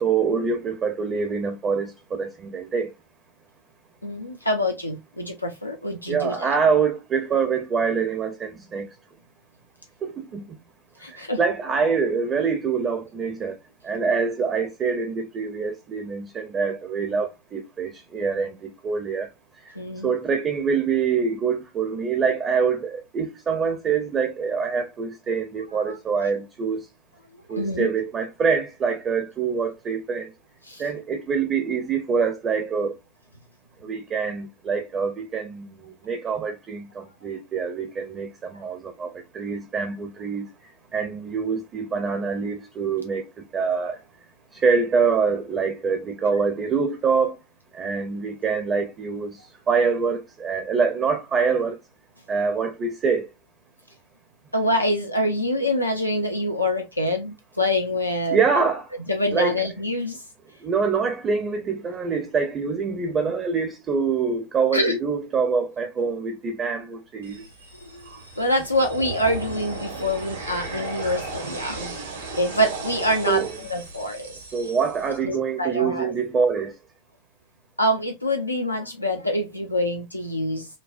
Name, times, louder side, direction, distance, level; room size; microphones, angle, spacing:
voice 1, 0.0-2.9 6.1-8.9 10.0-10.5 11.1-13.6 13.8-19.3 19.6-19.7 20.0-26.9 27.5-30.3 30.8-32.9 33.8-40.5 40.9-43.2 43.5-44.0 44.5-47.4 47.7-51.8 52.3-53.3 58.3-58.9 59.3-59.7 60.6-67.4 73.3-73.5 74.5-76.8, right 5 dB, 25° right, 0.6 m, -25 dB
voice 2, 4.0-6.5 11.0-11.4 19.7-20.1 25.7-26.3 27.5-27.9 30.6-30.8 38.5-38.6 54.5-58.4 59.1-60.2 64.7-64.9 67.8-68.1 68.4-71.9 72.3-74.4 75.2-76.1 77.8-80.7, left 1 dB, 85° left, 0.5 m, -25 dB
sound 1, 67.2-75.2, right 3 dB, 70° right, 1.0 m, -36 dB
5.1 x 2.1 x 2.4 m
figure-of-eight pair, 90°, 0 cm